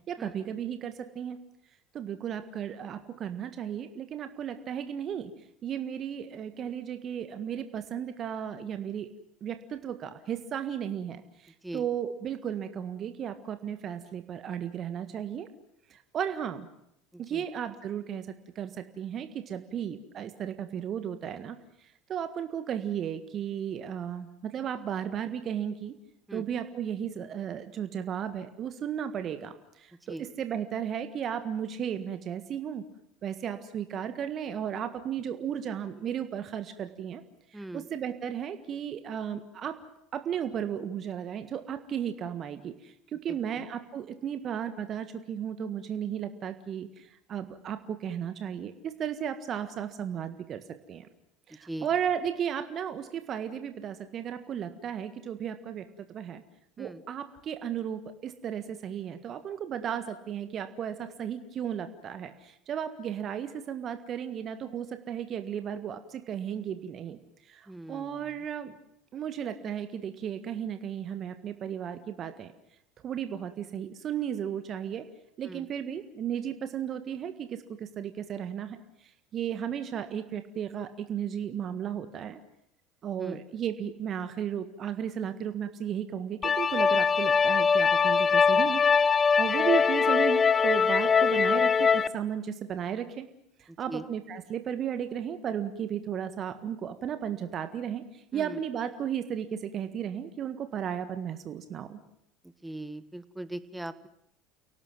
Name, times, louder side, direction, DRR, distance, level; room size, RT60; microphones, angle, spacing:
voice 1, 0.1-1.4 1.9-5.3 5.6-9.1 9.4-15.5 15.9-16.7 17.2-18.3 18.5-25.9 26.3-32.8 33.2-37.2 37.5-39.8 40.1-51.1 51.5-56.4 56.8-68.8 69.1-72.5 73.0-75.1 75.4-82.4 83.0-88.8 89.1-93.3 93.6-102.0, right 9 dB, 40° right, 9 dB, 1.6 m, -34 dB
voice 2, 17.1-17.4 26.3-26.4 30.1-30.2 37.5-37.8 43.3-43.4 51.5-51.9 56.8-57.0 67.7-68.4 75.4-75.6 83.2-83.4 93.9-94.0 98.3-98.6 102.6-104.1, right 1 dB, 5° right, 13 dB, 1.6 m, -40 dB
sound 1, 86.4-92.1, left 6 dB, 25° left, 0.9 m, -22 dB
30.0 x 18.0 x 7.8 m, 0.76 s
figure-of-eight pair, 70°, 0 cm